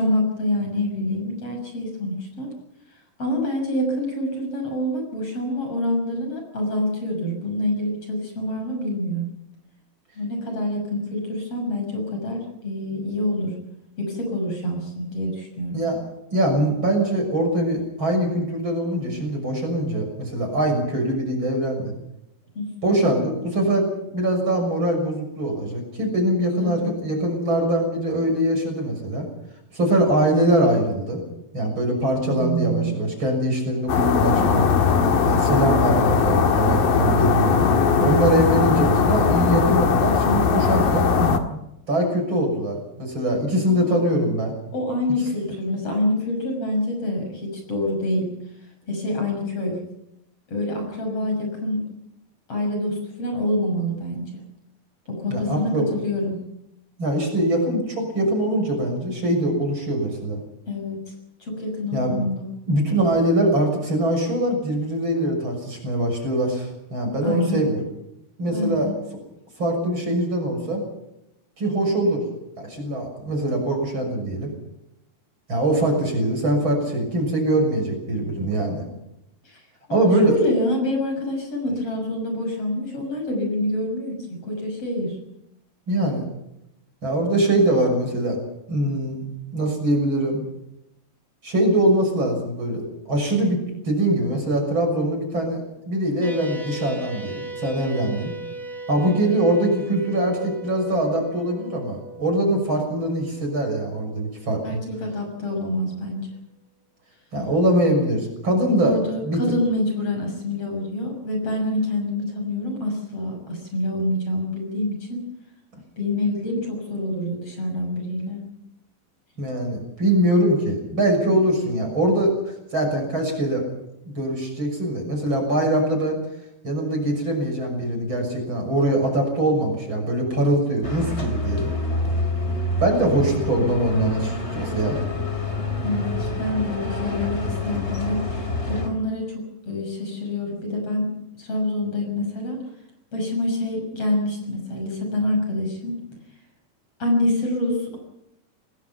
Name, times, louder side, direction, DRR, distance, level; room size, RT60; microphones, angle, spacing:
voice 1, 0.0-2.5 3.2-9.3 10.2-13.6 14.0-15.8 22.6-23.2 26.6-26.9 32.2-33.0 43.7-43.9 44.7-48.3 48.9-49.7 50.5-51.8 52.5-54.3 55.1-56.4 60.7-61.0 61.4-62.5 67.2-67.6 68.5-68.9 79.5-79.6 79.9-84.2 84.4-85.2 104.6-106.3 108.8-115.2 116.0-118.4 135.8-139.4 139.7-142.6 143.1-146.0 147.0-148.0, left 1 dB, 45° left, 2 dB, 7.3 m, -26 dB
voice 2, 16.3-21.9 22.8-29.3 29.7-31.2 31.5-34.7 35.2-37.7 38.0-41.1 41.9-44.5 55.3-55.9 57.0-60.4 61.9-62.1 62.7-67.8 68.4-68.9 69.6-70.8 71.6-72.2 72.6-74.5 75.5-78.8 79.9-80.4 85.9-86.2 87.0-88.4 88.7-90.5 91.4-98.3 98.9-104.8 107.3-109.0 109.2-109.4 119.4-123.7 124.1-126.2 126.6-131.7 132.8-135.0, right 1 dB, 35° right, 3 dB, 7.2 m, -22 dB
sound 1, 33.9-41.4, left 6 dB, 80° left, 3.6 m, -19 dB
sound 2, 96.2-104.9, right 2 dB, ahead, 4.2 m, -38 dB
sound 3, 130.8-138.9, left 2 dB, 20° left, 3.4 m, -27 dB
27.5 x 19.5 x 5.9 m, 0.84 s
omnidirectional pair, 4.0 m